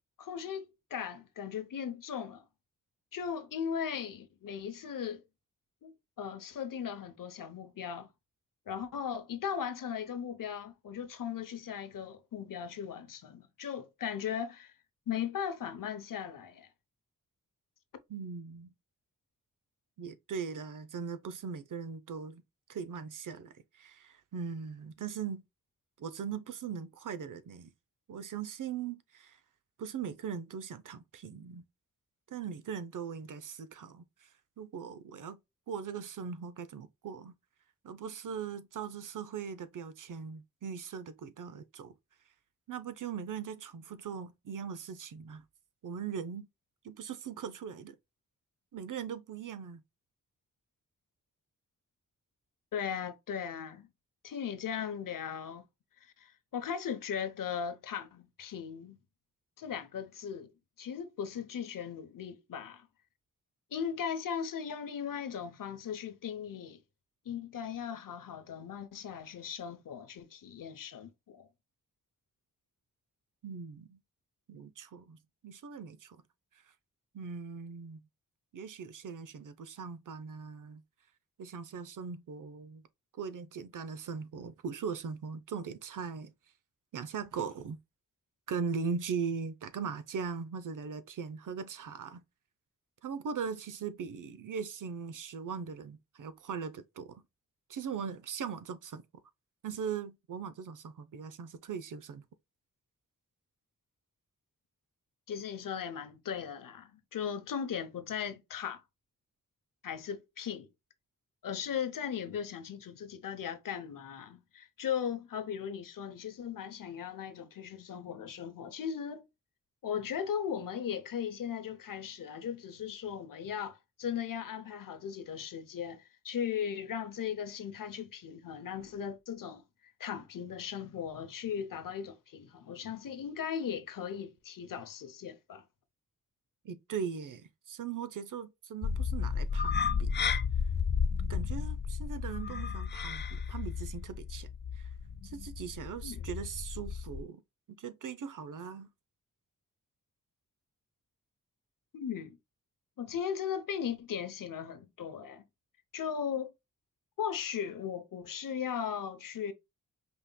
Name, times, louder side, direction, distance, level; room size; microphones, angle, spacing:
voice 1, 0.2-2.4 3.1-5.2 5.8-8.1 8.7-14.7 15.1-16.7 52.7-53.9 54.2-55.7 56.0-59.0 59.6-60.5 60.8-62.9 63.7-66.8 67.2-71.5 105.3-108.8 109.8-110.7 111.4-119.2 119.8-135.6 146.0-146.3 151.9-152.4 153.0-155.4 155.9-156.5 157.2-159.5, left 8 dB, 85° left, 0.8 m, -38 dB
voice 2, 18.1-18.7 20.0-22.4 22.7-25.4 26.0-27.7 28.1-29.4 29.8-31.6 32.3-34.3 34.6-35.4 35.7-37.3 37.8-41.9 42.7-45.4 45.8-46.5 46.8-48.0 48.7-49.8 73.4-74.0 74.5-75.2 75.4-76.2 77.1-78.0 78.5-80.8 81.4-82.8 83.2-86.3 86.9-87.8 88.5-92.2 93.0-97.2 97.7-99.0 99.6-102.2 136.6-140.3 141.3-144.5 144.7-144.9 145.2-147.4 147.8-148.9, right 6 dB, 70° right, 0.7 m, -40 dB
sound 1, 138.8-147.2, left 6 dB, 35° left, 0.4 m, -33 dB
5.4 x 2.9 x 2.2 m
cardioid pair, 80°, 32 cm